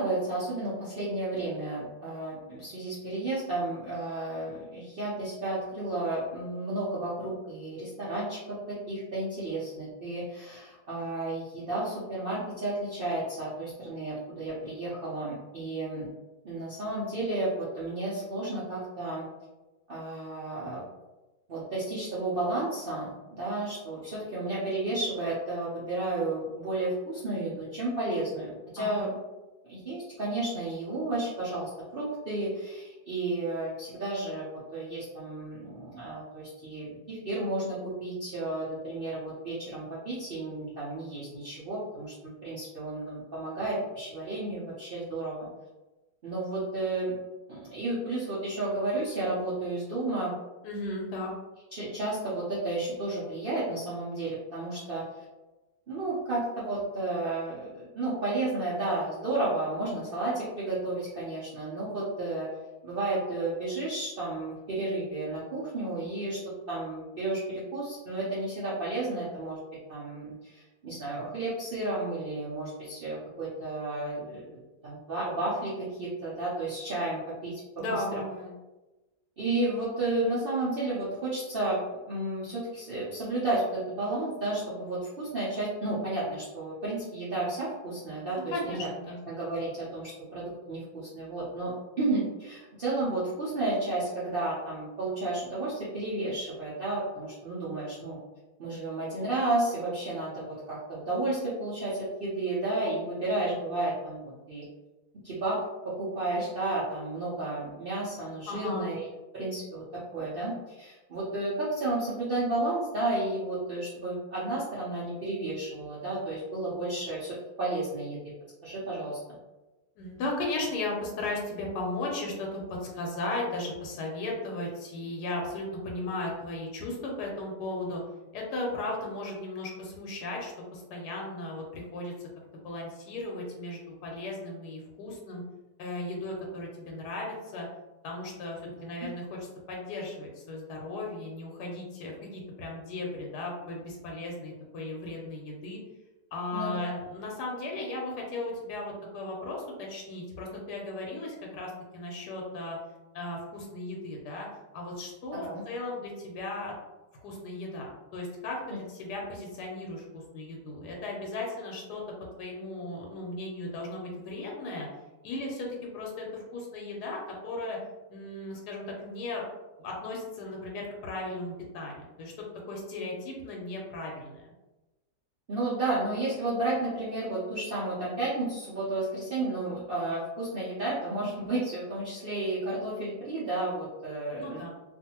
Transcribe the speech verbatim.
Особенно в последнее время, а, в связи с переездом, а, я для себя открыла много вокруг и ресторанчиков каких-то интересных, и, а, еда в супермаркете отличается от той страны, откуда я приехала. И на самом деле вот мне сложно как-то, а, вот достичь того баланса, да, что всё-таки у меня перевешивает, а, выбираю более вкусную еду, чем полезную. Ага. Хотя есть, конечно, и овощи, пожалуйста, фрукты, и всегда же вот есть там, а, то есть и кефир можно купить, э, например, вот вечером попить и н там не есть ничего, потому что, ну, в принципе, он нам помогает и пищеварению вообще здорово. Но вот, э, и плюс вот еще оговорюсь, я работаю из дома. Мгм. Так. Ч часто вот это еще тоже влияет на самом деле, потому что, ну, как-то вот, э, ну, полезное, да, здорово, можно салатик приготовить, конечно, но вот, э, бывает, э, бежишь там в перерыве на кухню и что-то там берешь перекус, но это не всегда полезно. Это может быть там, не знаю, хлеб с сыром или, может быть, э, какой-то, э, там ва вафли какие-то, да, то есть с чаем попить Да, по-быстрому. бывает. И вот, э, на самом деле вот хочется, м, всё-таки с соблюдать вот этот баланс, да, чтобы вот вкусная часть ну, понятно, что, в принципе, еда вся вкусная, да, Ну, то есть нельзя, конечно, да. конечно, говорить о том, что продукты невкусные, вот. Но в целом вот вкусная часть, когда там получаешь удовольствие, перевешивает, да, потому что, ну, думаешь: "Ну, мы живем один раз, и вообще надо вот как-то удовольствие получать от еды", да, и выбираешь, бывает, там вот и кебаб покупаешь, да, а там много мяса, оно Ага. жирное, и, в принципе, вот такое, да. Вот, э, как в целом соблюдать баланс, да, и вот чтобы одна сторона не перевешивала, да, то есть было больше всё-таки полезной еды? Подскажи, пожалуйста. М, да, конечно, я постараюсь тебе помочь и что-то подсказать, даже посоветовать. И я абсолютно понимаю твои чувства по этому поводу. Это, правда, может немножко смущать, что постоянно вот приходится как-то балансировать между полезным и вкусным, э, едой, которая тебе нравится. Потому что всё-таки, Мгм. наверное, хочется поддерживать своё здоровье, не уходить в какие-то прям дебри, да, б бесполезной такой вредной еды. Ну да. А, на самом деле я бы хотела у тебя вот такой вопрос уточнить. Просто ты оговорилась как раз таки насчёт, а, а, вкусной еды, да. А вот что в Так. целом для тебя вкусная еда? То есть как ты М. для себя позиционируешь вкусную еду? Это обязательно что-то, по твоему, ну, мнению, должно быть вредное? Или всё-таки просто это вкусная еда, которая, м, скажем так, не относится, например, к правильному питанию? То есть что-то такое стереотипно неправильное? Ну да, но если вот брать, например, вот ту же самую там пятницу, субботу, воскресенье, ну, а, вкусная еда- это может быть в том числе и картофель фри, да, вот, э, Ну н да.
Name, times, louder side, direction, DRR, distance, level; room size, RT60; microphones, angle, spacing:
voice 1, 0.0-16.1 16.4-19.2 19.9-20.8 21.5-29.1 29.6-45.5 46.2-47.1 47.5-50.3 51.7-55.0 55.9-62.5 62.8-66.4 66.7-69.6 69.9-78.0 79.4-81.8 82.1-88.9 89.3-98.2 98.6-104.6 105.2-105.6 105.8-109.1 109.3-118.2 118.6-119.2 138.7-139.1 146.5-146.9 155.3-155.6 158.7-158.8 175.5-184.7, right 2 dB, 50° right, -9 dB, 0.7 m, -32 dB
voice 2, 28.8-29.1 50.6-51.3 77.8-78.5 88.5-89.2 108.5-108.9 120.0-128.0 128.3-135.4 135.8-137.7 138.0-139.4 139.7-145.8 146.3-152.8 153.1-154.5 154.7-156.7 157.2-162.0 162.4-164.9 165.2-167.8 168.1-169.4 169.8-172.3 172.7-174.5 184.4-184.7, left 2 dB, 85° left, -1 dB, 1.2 m, -36 dB
2.6 x 2.5 x 2.8 m, 1.1 s
omnidirectional pair, 1.7 m